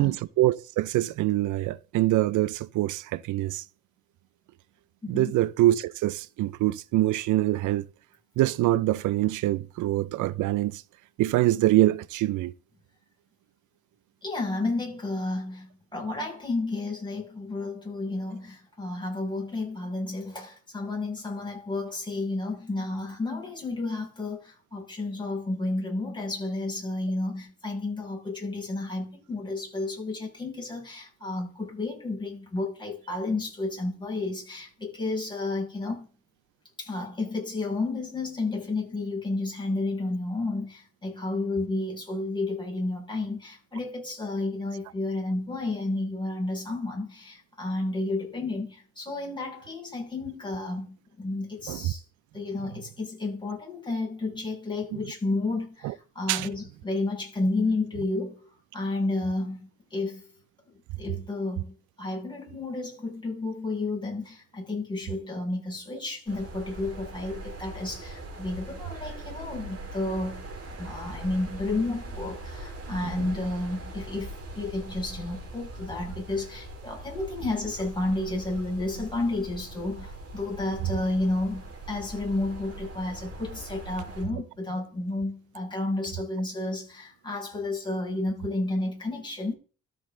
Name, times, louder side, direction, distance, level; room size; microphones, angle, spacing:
voice 1, 0.0-3.6 5.1-7.9 8.4-10.8 11.2-12.5 51.7-51.9 54.9-55.0 55.8-55.9 56.3-56.5, right 15 dB, 80° right, 0.5 m, -24 dB
voice 2, 5.0-5.3 14.2-36.1 36.8-52.0 52.3-60.2 61.0-70.5 70.8-89.5, left 2 dB, 15° left, 6.3 m, -31 dB
sound 1, 66.3-84.3, right 1 dB, 55° right, 4.2 m, -41 dB
13.0 x 6.4 x 3.8 m
cardioid pair, 90°, 30 cm